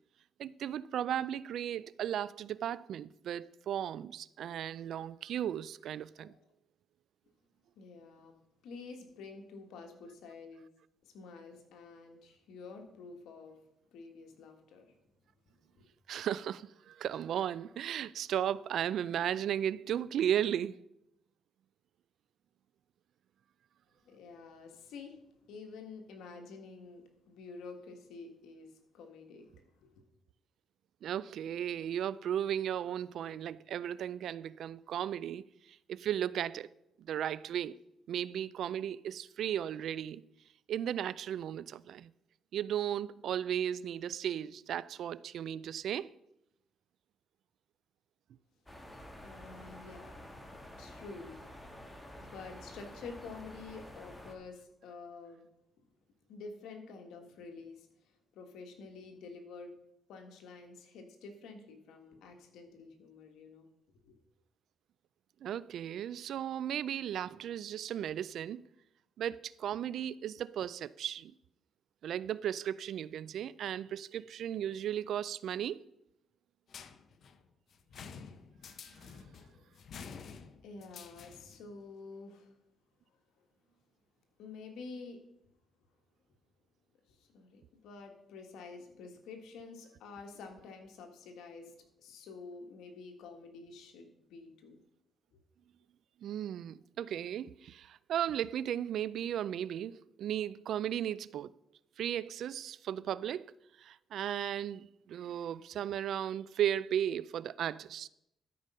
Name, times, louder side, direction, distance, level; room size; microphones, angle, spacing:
voice 1, 0.4-6.3 16.1-20.8 31.0-36.7 37.0-37.8 38.1-40.2 40.7-42.1 42.5-46.1 65.4-68.6 69.2-71.3 72.0-75.8 96.2-101.5 102.0-103.5 103.8-108.1, right 10 dB, 70° right, 0.3 m, -35 dB
voice 2, 7.7-8.3 8.6-10.6 11.0-13.6 13.9-14.9 15.8-15.9 24.0-30.0 49.2-50.1 50.8-51.4 52.1-55.5 56.3-57.9 58.3-59.7 60.1-63.7 64.0-64.2 80.6-82.5 84.4-85.2 87.1-94.8 95.3-95.4, left 4 dB, 85° left, 1.5 m, -49 dB
sound 1, 48.7-54.3, left 1 dB, 10° left, 1.8 m, -50 dB
sound 2, 76.7-81.7, left 6 dB, 60° left, 0.7 m, -50 dB
12.5 x 5.2 x 5.5 m
cardioid pair, 90°, 0 cm